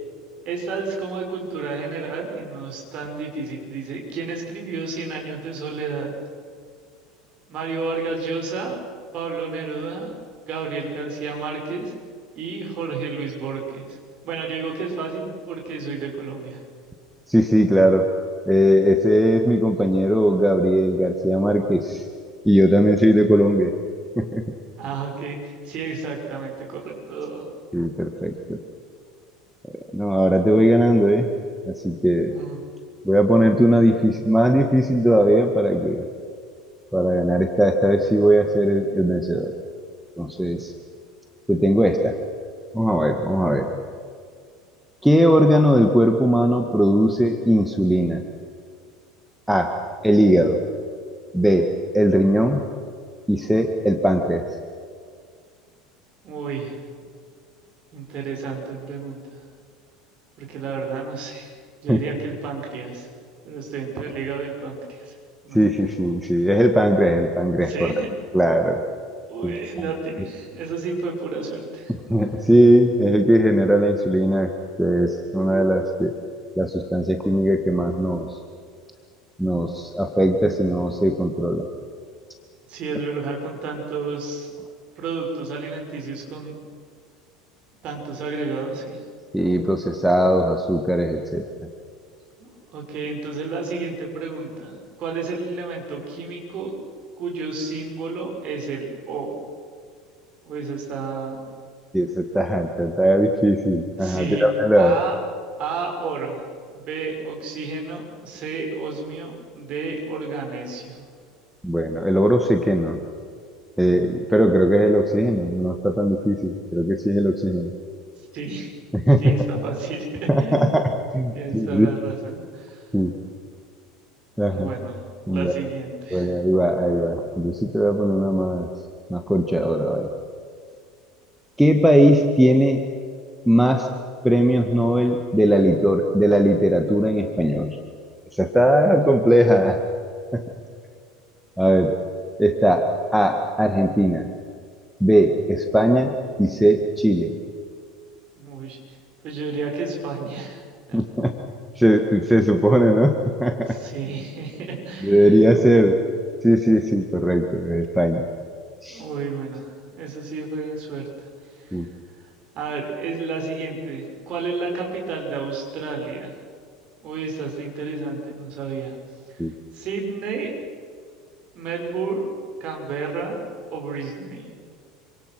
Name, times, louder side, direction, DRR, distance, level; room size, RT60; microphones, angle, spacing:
voice 1, 0.4-6.1 7.5-8.8 9.1-10.1 10.5-12.0 12.3-14.0 14.2-16.6 24.8-27.5 32.2-32.6 56.2-56.7 57.9-59.4 60.4-61.6 61.8-63.1 63.4-65.1 65.4-65.6 67.6-68.1 69.3-71.9 82.7-84.5 85.0-86.5 87.8-89.0 92.4-96.7 97.2-99.4 100.4-101.4 104.0-105.2 105.6-106.4 106.7-111.0 118.3-118.7 119.2-120.8 121.3-122.8 124.5-125.0 125.2-126.4 148.3-148.8 149.2-150.6 150.9-151.0 153.7-155.4 158.9-161.8 162.5-166.3 167.0-169.0 169.3-169.4 169.7-170.5 171.5-172.3 172.6-174.5, right 4 dB, 40° right, 1 dB, 6.4 m, -31 dB
voice 2, 17.3-18.0 18.5-22.0 22.5-23.7 24.2-24.4 27.7-28.6 29.9-31.3 31.7-32.4 33.0-36.1 36.9-39.5 40.2-40.7 41.5-42.2 42.7-43.7 45.0-48.2 49.5-49.8 50.0-50.6 51.3-52.6 53.3-54.5 61.9-62.0 65.5-67.9 68.3-68.8 69.4-69.6 72.1-74.5 74.8-76.1 76.6-78.3 79.4-81.7 89.3-91.4 101.9-104.9 111.6-113.0 113.8-117.7 118.9-119.3 120.3-121.9 122.9-123.1 124.4-124.7 125.3-125.5 126.1-128.7 129.1-130.1 131.6-132.9 133.5-133.9 134.2-137.8 138.4-139.8 140.3-140.4 141.6-141.9 142.4-144.3 145.0-147.4 150.9-151.3 151.8-153.1 153.4-153.8 155.0-156.0 156.4-158.3 158.8-159.0 161.7-161.9 169.4-169.5, equal, ahead, 4 dB, 2.0 m, -19 dB
27.5 x 25.5 x 6.3 m, 2.1 s
figure-of-eight pair, 75°, 3 cm